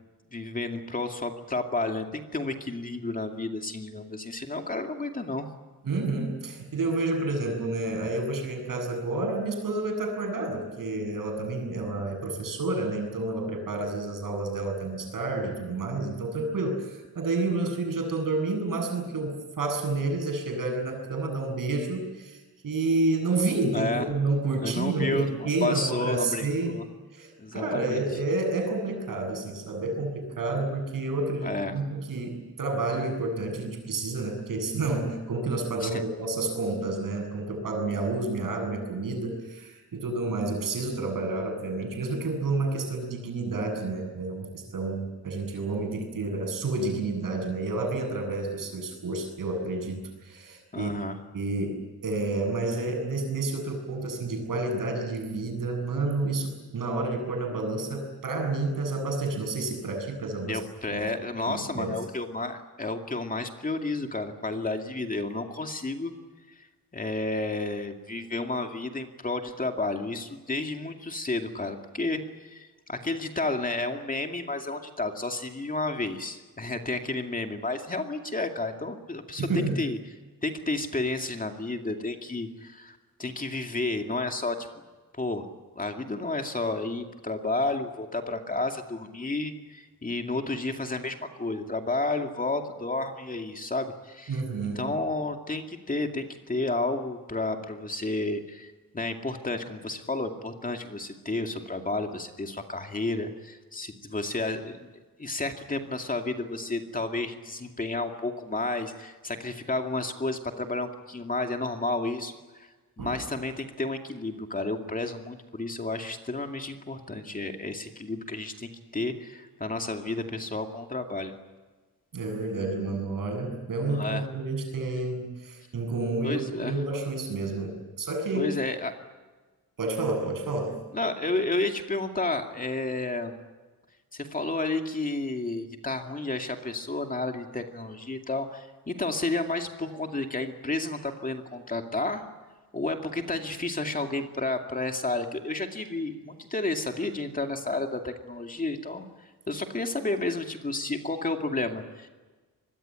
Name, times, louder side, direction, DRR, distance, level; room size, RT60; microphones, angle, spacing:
voice 1, 0.3-5.5 23.7-24.1 24.6-26.8 27.4-28.0 31.4-31.7 35.8-36.0 50.7-51.2 60.5-66.1 66.5-66.7 66.9-79.5 79.8-80.0 80.4-84.7 85.1-85.5 85.7-94.4 94.7-104.9 105.2-112.7 113.0-121.3 123.9-124.3 126.2-126.8 128.3-128.9 130.9-133.4 134.1-142.2 142.7-152.1, left 2 dB, 25° left, 5 dB, 2.3 m, -31 dB
voice 2, 5.8-26.8 27.1-51.0 51.3-51.8 52.0-60.6 60.9-61.0 61.5-62.0 79.4-79.8 94.3-94.8 113.0-113.2 122.1-128.5 129.8-130.7, right 3 dB, 70° right, 4 dB, 7.9 m, -30 dB
25.0 x 21.0 x 9.0 m, 1.3 s
wide cardioid pair, 125°, 34 cm